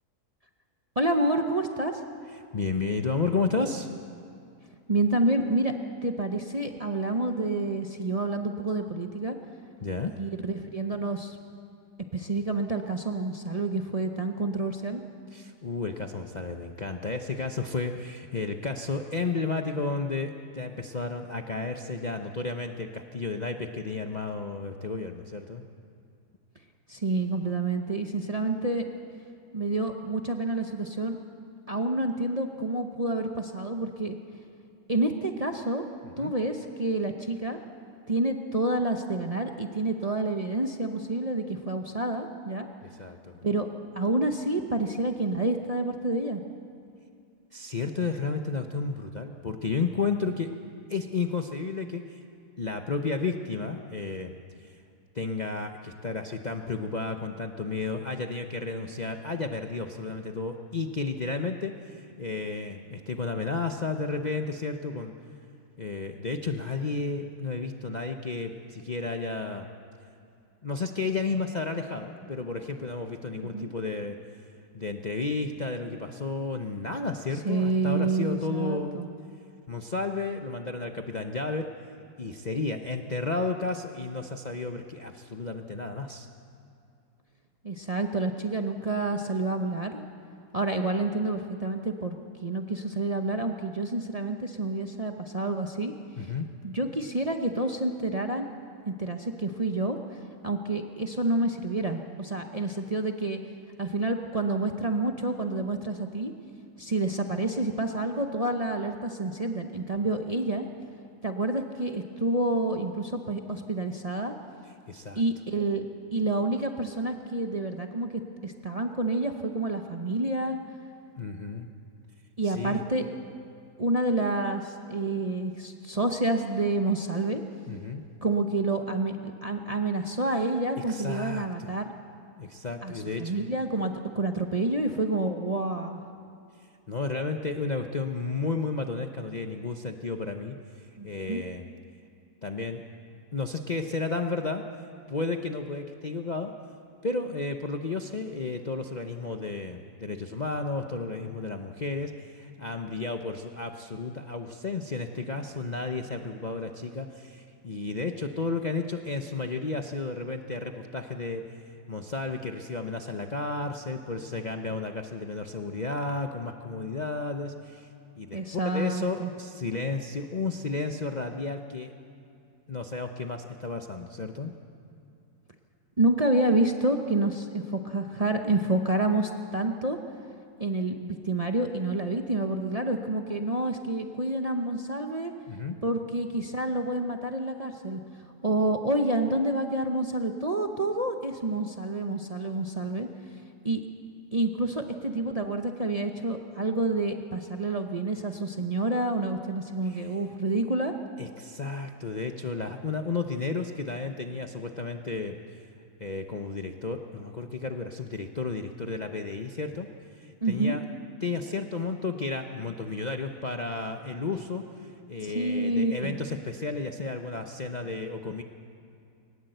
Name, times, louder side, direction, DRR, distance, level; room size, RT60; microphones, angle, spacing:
voice 1, 1.0-1.9 4.9-5.7 6.0-9.4 10.1-11.4 12.1-15.0 26.9-28.8 29.5-31.2 31.7-34.2 34.9-35.8 36.2-37.6 38.1-42.7 43.4-43.7 43.9-46.4 73.5-73.7 77.4-79.1 87.6-90.0 90.5-92.2 92.4-96.3 96.6-98.5 98.9-100.0 100.4-103.4 103.8-106.3 106.8-110.7 111.2-114.3 115.1-115.8 116.1-118.1 118.4-120.6 122.4-123.1 123.8-127.4 128.2-131.9 132.8-136.0 141.0-141.4 168.3-169.3 176.0-180.0 180.6-185.3 185.8-188.0 188.4-193.1 193.6-193.8 194.3-200.9 210.4-210.8 215.2-216.1, right 2 dB, 30° right, 4 dB, 0.8 m, -28 dB
voice 2, 2.5-3.9 9.8-10.1 15.3-25.6 36.2-36.3 42.8-43.5 47.5-50.5 50.9-52.2 52.6-54.4 54.6-54.7 55.1-65.1 65.8-69.7 70.6-74.2 74.7-79.0 79.7-81.7 82.2-86.3 96.2-96.5 114.9-115.2 121.2-121.7 122.4-122.8 127.7-128.0 130.9-131.8 132.4-133.3 136.9-140.6 141.0-141.7 142.4-142.8 143.3-144.6 145.1-146.5 147.0-161.4 161.9-167.9 168.1-168.4 168.6-171.9 172.7-174.5 185.5-185.8 199.8-200.1 201.2-205.4 206.0-209.9 210.2-210.8 211.2-218.4, left 4 dB, 35° left, 4 dB, 0.7 m, -32 dB
20.0 x 19.5 x 7.9 m, 2.4 s
omnidirectional pair, 1.7 m